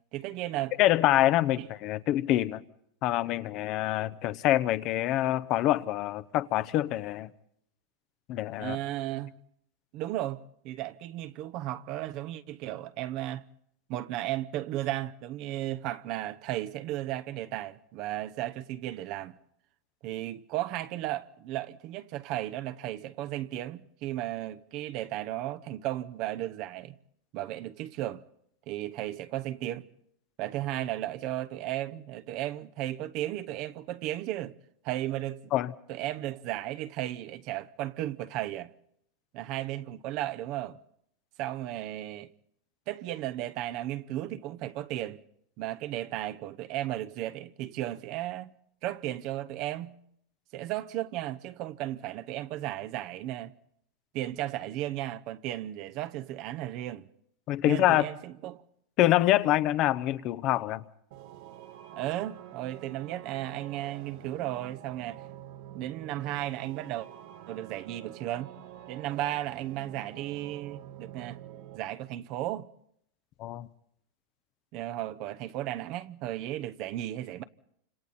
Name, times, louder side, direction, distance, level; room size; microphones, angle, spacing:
voice 1, 0.1-0.8 1.6-1.7 8.6-9.3 9.9-13.4 13.9-19.4 20.0-26.9 27.3-28.2 28.7-29.9 30.4-34.5 34.8-35.5 35.9-38.7 39.3-40.8 41.4-42.3 42.9-45.2 45.6-48.5 48.8-50.0 50.5-53.5 54.1-57.1 57.6-58.6 61.9-65.2 65.7-67.1 67.5-68.5 68.9-71.4 71.7-72.7 74.7-77.4, right 14 dB, 50° right, 0.9 m, -35 dB
voice 2, 0.8-2.6 3.0-7.3 8.3-8.8 35.5-35.7 57.5-58.1 59.0-60.8 73.4-73.7, left 14 dB, 45° left, 0.8 m, -25 dB
sound 1, 61.1-71.8, right 12 dB, 70° right, 1.7 m, -47 dB
28.5 x 26.5 x 4.2 m
supercardioid pair, 130°, 0 cm